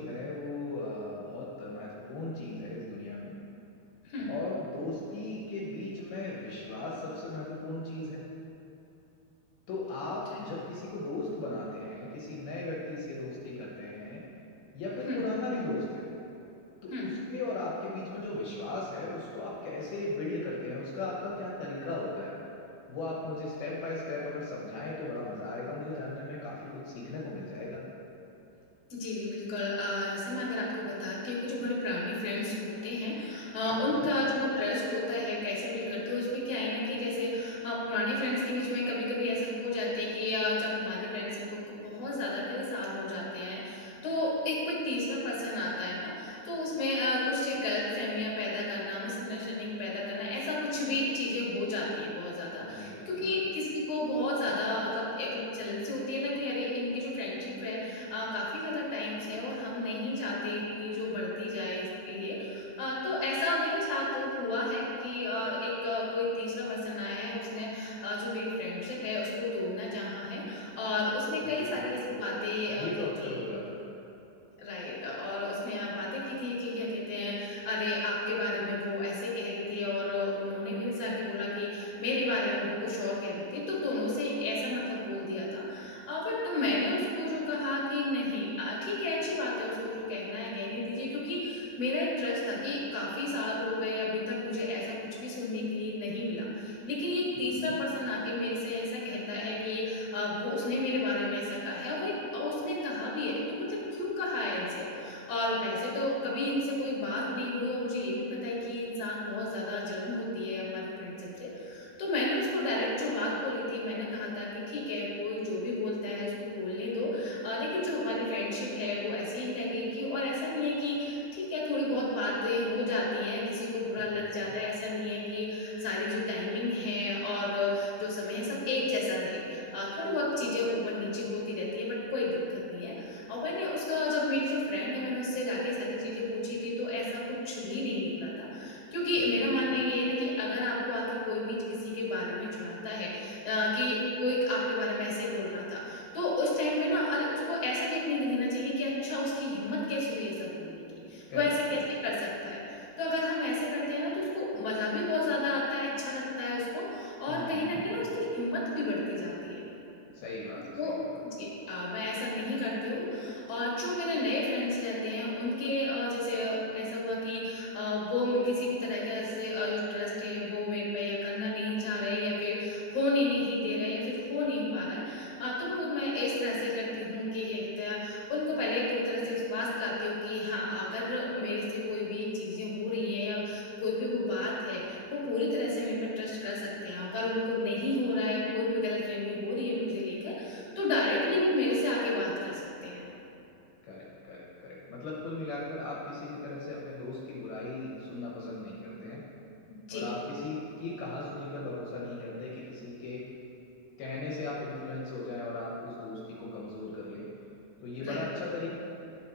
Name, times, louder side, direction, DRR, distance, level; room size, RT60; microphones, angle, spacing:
voice 1, 0.0-3.3 4.3-8.2 9.7-14.2 14.7-16.0 16.8-22.3 22.9-27.8 33.7-34.1 52.6-53.4 54.5-54.6 71.4-71.9 72.7-73.8 97.4-97.8 124.1-124.5 139.3-139.8 151.3-151.5 157.3-157.9 160.1-161.2 193.8-199.2 199.9-203.2 204.0-207.3 207.8-208.7, left 2 dB, 75° left, -5 dB, 2.7 m, -37 dB
voice 2, 28.9-73.4 74.6-94.9 95.2-150.8 151.1-159.6 160.8-160.9 161.4-193.0 199.9-200.0 208.0-208.3, left 2 dB, 45° left, -5 dB, 2.4 m, -32 dB
12.0 x 7.2 x 3.0 m, 2.9 s
omnidirectional pair, 4.8 m